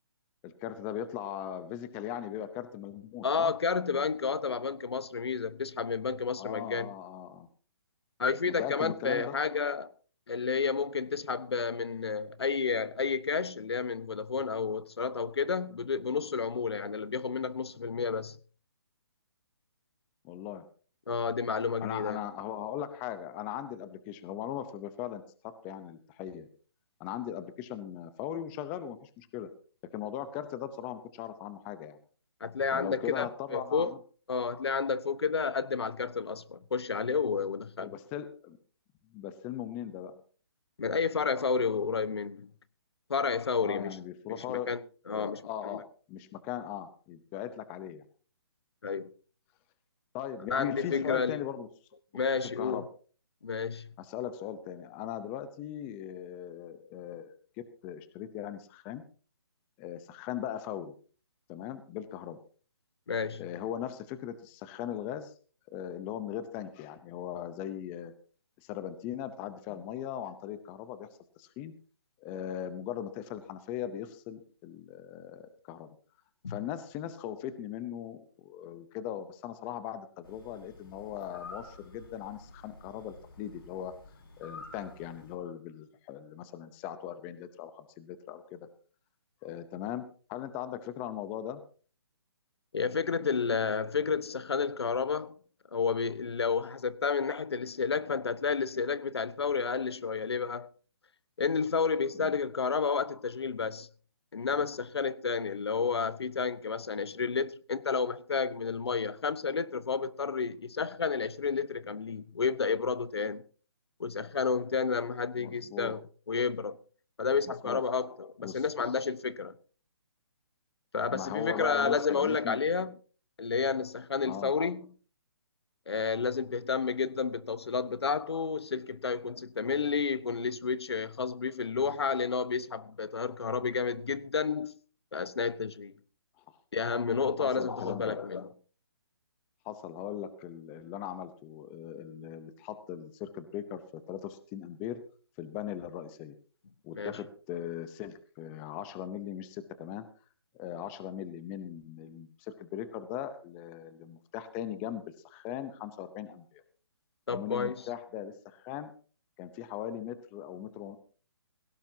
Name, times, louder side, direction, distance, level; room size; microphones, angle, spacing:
voice 1, 0.4-3.5 6.4-7.5 8.6-9.3 20.2-20.7 21.8-26.5 27.0-29.5 29.9-32.0 32.7-34.0 37.8-38.6 39.1-40.1 43.6-44.7 45.1-48.0 50.1-51.7 52.6-52.8 54.0-57.3 57.8-59.0 59.8-60.9 61.5-62.4 63.4-65.3 65.7-68.1 68.6-71.1 71.4-71.7 72.2-75.9 76.5-83.9 84.4-88.7 89.4-91.6 102.2-102.4 115.4-115.9 117.6-117.8 118.4-118.6 121.1-122.6 124.2-124.5 136.4-136.5 137.4-138.2 139.6-145.0 145.4-146.3 146.8-150.1 150.5-156.6 157.3-158.9 159.4-161.0, left 10 dB, 15° left, 0.7 m, -39 dB
voice 2, 3.2-6.9 8.2-9.9 10.3-18.4 21.1-22.2 32.4-33.9 34.3-37.9 40.8-42.5 43.1-44.0 44.5-44.8 45.1-45.4 45.7-45.8 48.8-49.1 50.5-51.4 52.1-52.8 53.4-53.9 63.1-63.5 76.4-76.6 92.7-95.3 95.7-100.7 101.4-103.9 104.3-113.4 114.0-116.0 116.3-116.8 117.2-119.5 120.9-122.9 123.4-124.9 125.9-134.7 135.1-135.9 136.7-138.5 146.9-147.2 157.3-157.8, left 5 dB, 85° left, 1.1 m, -31 dB
sound 1, 80.2-85.4, left 3 dB, 60° left, 5.5 m, -50 dB
18.0 x 17.0 x 2.8 m
hypercardioid pair, 170°, 13 cm